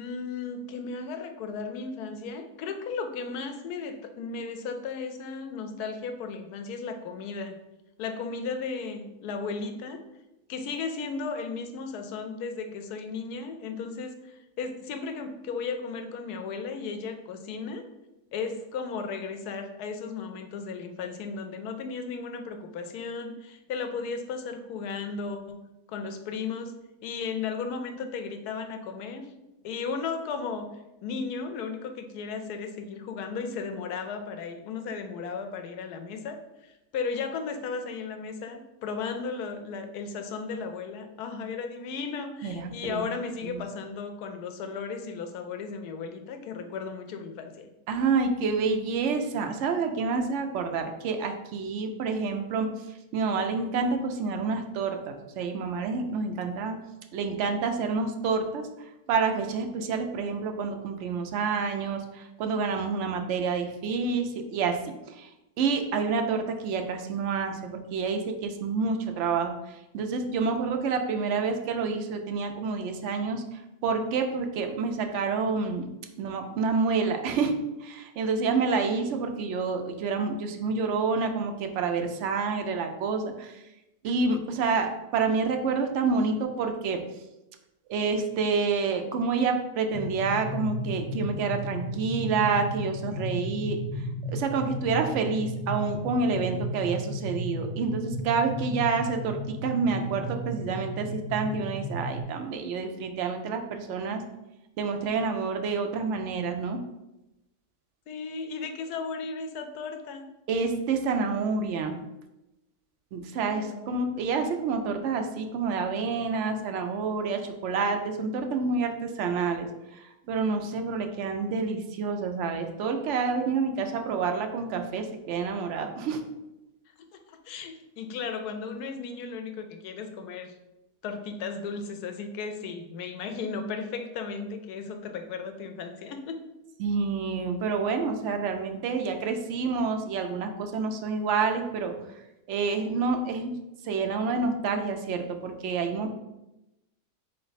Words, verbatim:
Mm, que me haga recordar mi infancia. Creo que lo que más me det me desata esa nostalgia por la infancia es la comida. La comida de la abuelita, que sigue siendo el mismo sazón desde que soy niña. Entonces, es siempre que que voy a comer con mi abuela y ella cocina, es como regresar a esos momentos de la infancia en donde no tenías ninguna preocupación, te la podías pasar jugando con los primos y en algún momento te gritaban a comer y uno como niño lo único que quiere hacer es seguir jugando y se demoraba para ir, uno se demoraba para ir a la mesa, pero ya cuando estabas ahí en la mesa probando lo- la- el sazón de la abuela, ¡ah, era divino! Era Y ahora me sigue delicioso. pasando con los olores y los sabores de mi abuelita, que recuerdo mucho mi infancia. Ay, qué belleza. ¿Sabes a qué me hace acordar? Que aquí, por ejemplo, mi mamá le encanta cocinar unas tortas. O sea, y mi mamá les- nos encanta, le encanta hacernos tortas para fechas especiales, por ejemplo, cuando cumplimos años, cuando ganamos una materia difícil y así. Y hay una torta que ella casi no hace porque ella dice que es mucho trabajo. Entonces, yo me acuerdo que la primera vez que lo hizo, yo tenía como diez años. ¿Por qué? Porque me sacaron no me- una muela. Entonces ella me la hizo porque yo, yo era, yo soy muy llorona, como que para ver sangre, la cosa. Y, o sea, para mí el recuerdo es tan bonito porque este, como ella pretendía como que, que yo me quedara tranquila, que yo sonreí, o sea, como que estuviera feliz aún con el evento que había sucedido. Y entonces cada vez que ella hace torticas, me acuerdo precisamente de ese instante y uno dice, ay, tan bello, definitivamente las personas demuestran el amor de otras maneras, ¿no? Sí, ¿y de qué sabor era esa torta? Es de zanahoria. O sea, es como, ella hace como tortas así, como de avena, zanahoria, chocolate, son tortas muy artesanales, pero no sé, pero le quedan deliciosas, ¿sabes? Todo el que ha venido a mi casa a probarla con café se queda enamorado. Y claro, cuando uno es niño lo único que quiere es comer tortitas dulces, así que sí, me imagino perfectamente que eso te recuerda a tu infancia. Sí, pero bueno, o sea, realmente ya crecimos y algunas cosas no son iguales, pero eh, no, es, se llena uno de nostalgia, ¿cierto? Porque hay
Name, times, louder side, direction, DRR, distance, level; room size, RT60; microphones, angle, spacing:
voice 1, 0.0-7.6 8.0-10.0 10.5-17.8 18.3-25.6 25.9-29.3 29.6-30.7 31.0-47.7 108.1-110.3 113.5-114.1 127.1-130.5 131.0-136.4, left 5 dB, 80° left, 6 dB, 1.1 m, -35 dB
voice 2, 42.4-43.0 43.4-43.6 47.9-52.7 53.1-56.8 57.1-58.6 59.1-65.3 65.6-75.9 76.2-77.5 77.8-83.6 84.0-87.0 87.9-104.2 104.8-106.8 110.5-112.0 113.1-119.7 119.9-126.2 136.8-141.9 142.5-143.6 143.8-146.1, right 4 dB, 70° right, 5 dB, 0.7 m, -28 dB
sound 1, 89.9-102.2, equal, 60° left, 1.2 m, -34 dB
3.9 x 3.3 x 4.0 m, 0.94 s
omnidirectional pair, 1.7 m